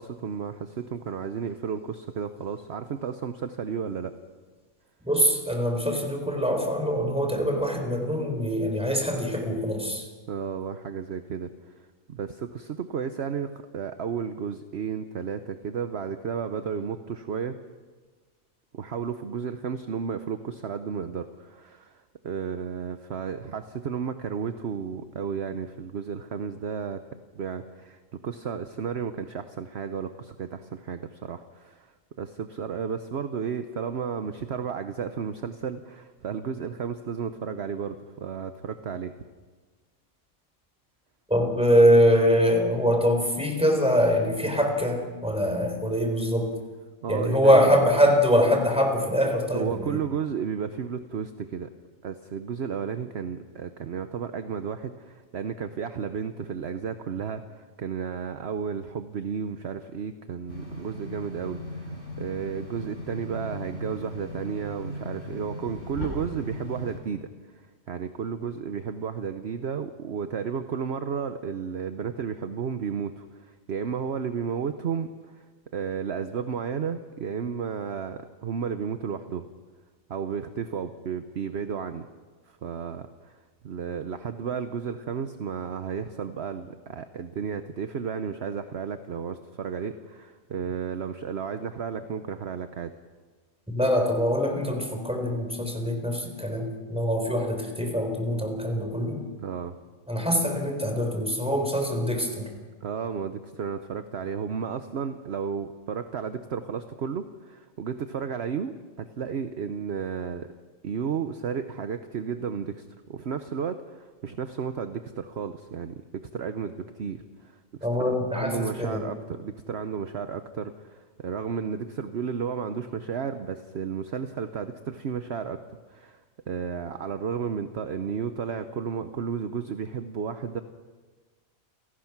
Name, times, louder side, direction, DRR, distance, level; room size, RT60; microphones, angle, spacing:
voice 1, 0.0-4.1 10.3-11.7 12.1-17.5 18.7-21.9 22.2-27.0 27.3-31.9 32.2-39.1 47.0-47.8 49.5-51.7 52.0-67.3 67.9-75.4 75.7-79.4 80.1-82.1 82.6-83.3 83.6-92.9 99.4-99.8 102.8-110.5 110.8-117.6 118.0-125.6 125.9-126.2 126.5-130.6, right 7 dB, 55° right, 9 dB, 1.0 m, -33 dB
voice 2, 5.1-10.1 41.3-46.6 47.1-50.0 93.7-99.2 100.1-102.5 117.8-119.0, equal, 5° right, 3 dB, 4.0 m, -23 dB
sound 1, 60.5-67.0, equal, 60° left, 5.0 m, -37 dB
29.0 x 18.0 x 6.0 m, 1.4 s
omnidirectional pair, 1.4 m